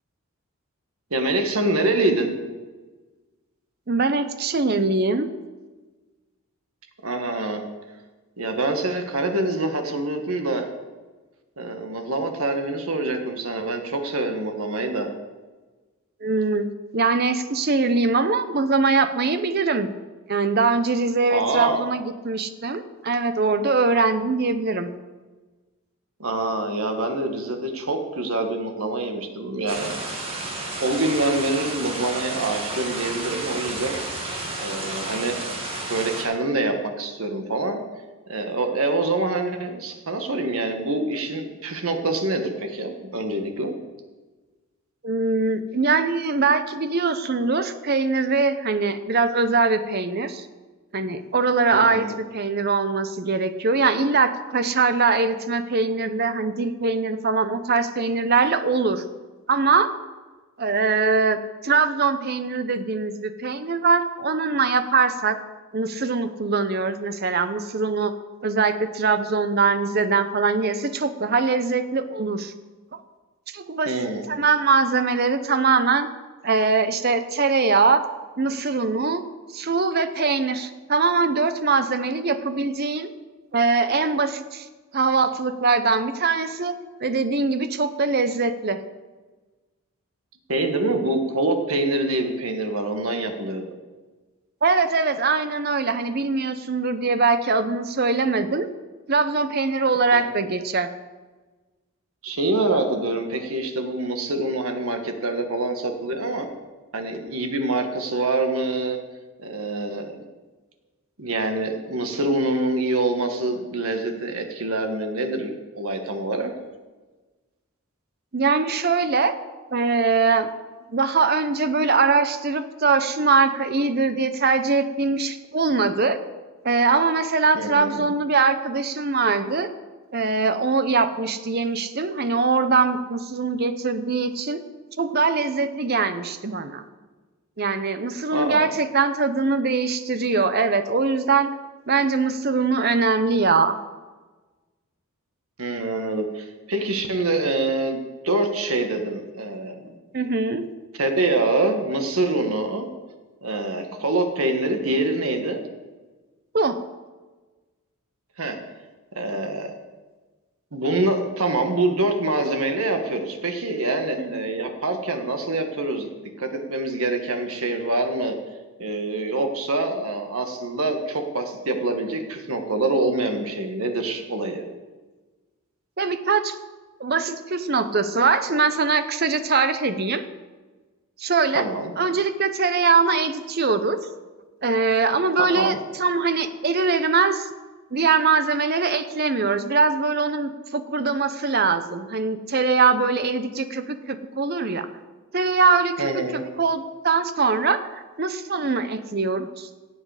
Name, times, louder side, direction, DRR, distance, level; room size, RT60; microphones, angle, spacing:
voice 1, 1.1-2.3 7.0-7.6 8.4-10.7 11.6-15.1 21.3-21.8 26.2-30.0 30.8-34.1 34.6-35.4 35.9-37.8 38.3-43.7 51.8-52.1 73.9-74.3 90.5-93.7 100.1-100.2 102.2-106.5 106.9-109.0 109.4-110.2 111.2-116.5 127.5-128.0 138.3-138.7 145.6-149.9 151.0-152.9 153.4-155.6 158.4-158.6 159.1-159.7 160.7-166.1 166.4-168.3 168.8-174.6 181.5-181.9 185.5-185.8 196.0-196.4, right 2 dB, 80° right, 6 dB, 1.5 m, -25 dB
voice 2, 3.9-5.3 16.2-16.7 16.9-19.9 20.3-24.9 45.0-50.5 50.9-59.0 59.5-59.9 60.6-65.4 65.7-68.1 68.4-72.5 72.9-73.0 73.5-73.9 74.3-76.1 76.4-78.0 78.4-79.2 79.5-83.1 83.5-84.7 84.9-86.7 87.0-88.8 94.6-98.7 99.1-100.9 118.3-119.3 119.7-120.5 120.9-126.2 126.6-129.7 130.1-134.6 135.0-136.8 137.6-141.5 141.9-143.8 150.1-150.6 156.5-156.8 176.0-176.5 177.0-180.2 181.2-181.6 182.0-184.0 184.6-187.5 187.9-194.9 195.3-199.7, right 4 dB, 45° right, 11 dB, 0.7 m, -22 dB
sound 1, 29.7-36.2, right 2 dB, 25° right, 1.9 m, -31 dB
16.5 x 7.9 x 4.9 m, 1.2 s
head